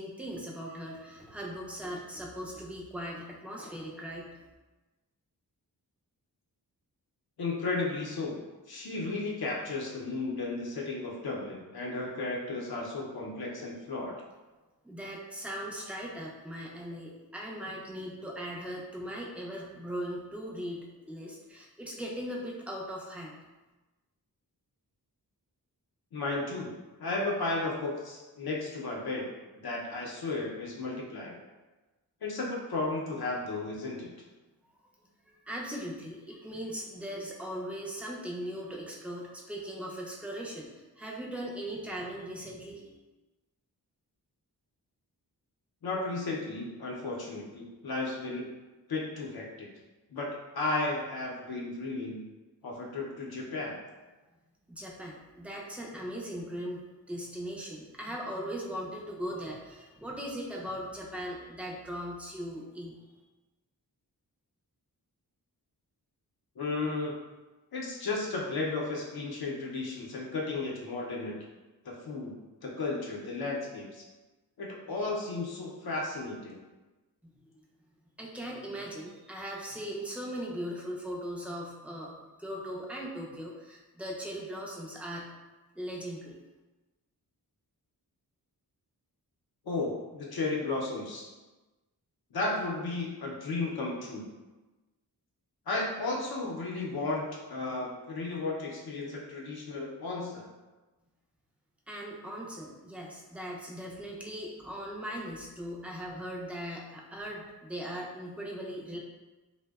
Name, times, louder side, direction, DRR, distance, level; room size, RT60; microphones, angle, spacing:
voice 1, 0.0-4.4 14.8-23.4 35.5-42.9 54.7-63.2 77.2-77.5 78.2-85.3 85.8-86.4 101.9-109.0, equal, 5° right, -3 dB, 0.4 m, -39 dB
voice 2, 7.4-8.4 8.7-14.1 26.1-26.7 27.0-29.2 29.6-31.3 32.2-34.1 45.8-48.5 48.9-49.7 50.1-50.3 50.5-52.2 52.6-53.8 66.6-67.1 67.7-71.4 71.8-72.3 72.6-74.0 74.6-76.6 89.6-91.3 92.3-94.3 95.7-100.5, left 3 dB, 70° left, -3 dB, 0.6 m, -34 dB
2.6 x 2.0 x 2.3 m, 1.2 s
wide cardioid pair, 80°, 38 cm